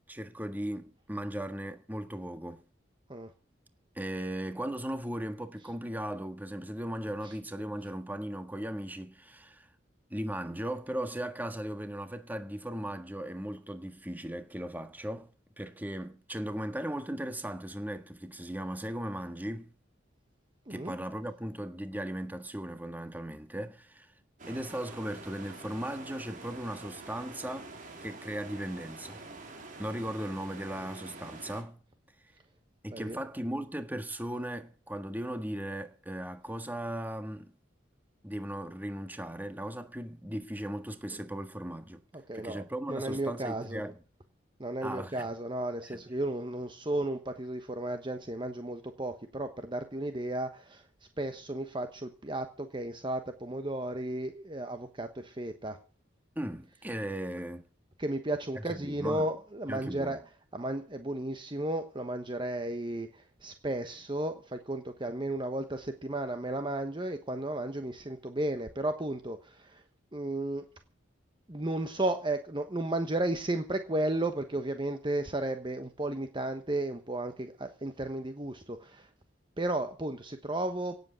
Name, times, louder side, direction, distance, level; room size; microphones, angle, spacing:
voice 1, 0.1-2.6 3.9-9.7 10.1-15.3 15.6-19.7 20.7-24.1 24.4-27.7 28.0-29.2 29.8-31.8 32.8-37.5 38.2-42.0 42.3-43.9 44.8-45.2 45.9-46.0 56.3-57.6 58.7-59.3 59.7-60.2, right 1 dB, 10° right, 1.6 m, -37 dB
sound 1, 24.4-31.6, right 2 dB, 45° right, 3.8 m, -47 dB
voice 2, 42.1-42.6 42.9-43.8 44.6-50.9 51.2-55.8 58.0-60.2 60.5-69.8 70.1-70.7 71.5-79.1 79.6-81.0, right 1 dB, 25° right, 1.1 m, -34 dB
17.5 x 8.1 x 8.0 m
head